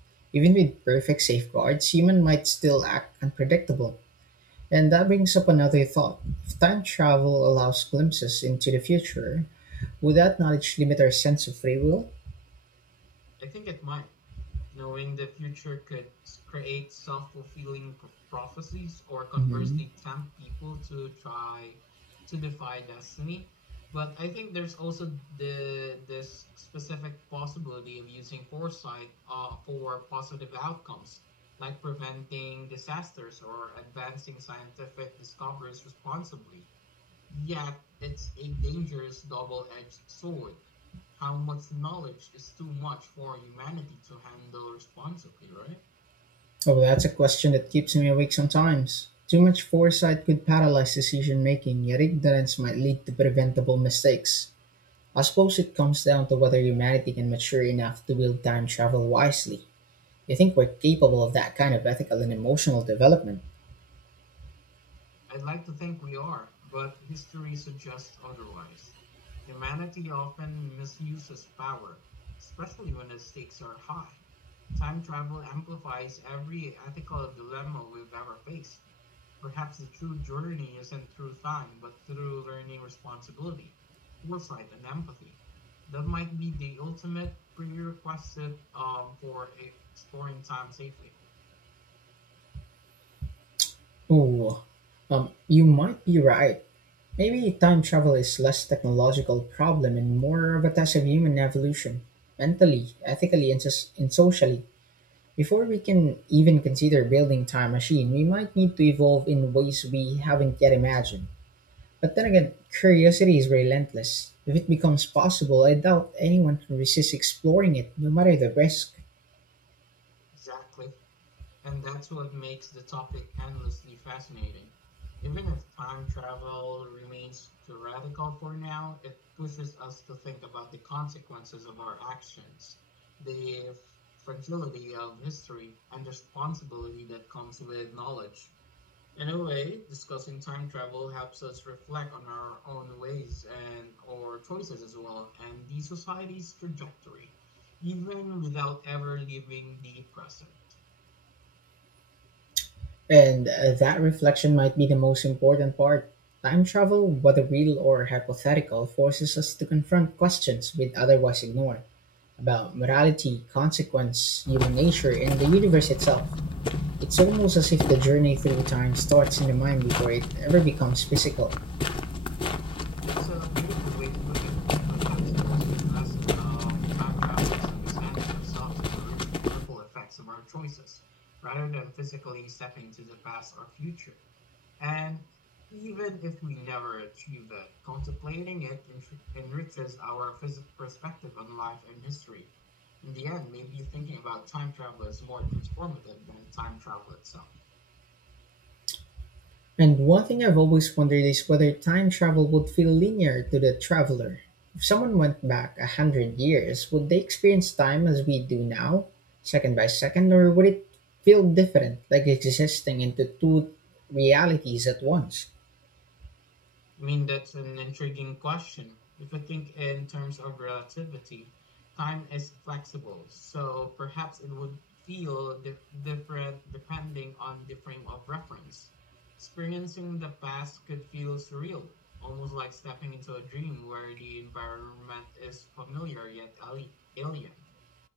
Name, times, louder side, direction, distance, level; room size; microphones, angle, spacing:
voice 1, 0.3-3.9 4.7-6.3 6.6-12.0 19.4-19.8 46.6-54.5 55.1-59.6 60.3-63.4 74.7-74.8 93.6-93.7 94.1-94.6 95.1-96.6 97.2-102.0 102.4-104.6 105.4-111.3 112.0-118.9 152.6-152.7 153.1-156.0 156.4-161.8 162.4-166.2 167.0-171.5 195.5-195.6 198.9-199.0 199.8-204.4 204.7-209.1 209.5-210.8 211.3-213.7 214.1-215.5, right 4 dB, 40° right, 0.5 m, -22 dB
voice 2, 13.4-14.1 14.7-21.8 22.3-23.4 23.9-31.2 31.6-36.6 37.3-40.6 41.2-45.8 65.3-68.9 69.5-72.0 72.4-74.2 74.8-78.8 79.4-83.7 84.2-85.3 85.9-87.3 87.6-89.7 90.1-91.1 120.3-120.9 121.6-124.7 125.2-132.7 133.2-133.8 134.2-138.5 139.1-147.3 147.8-150.5 173.0-174.5 174.9-179.2 179.5-181.0 181.4-184.1 184.8-185.2 185.7-192.5 193.0-197.5 217.0-221.5 222.0-224.8 225.1-228.9 229.4-231.9 232.2-236.9 237.2-237.6, left 4 dB, 75° left, 1.3 m, -38 dB
man walking on the street, 164.5-179.7, left 2 dB, 25° left, 0.3 m, -30 dB
11.5 x 6.7 x 2.5 m
head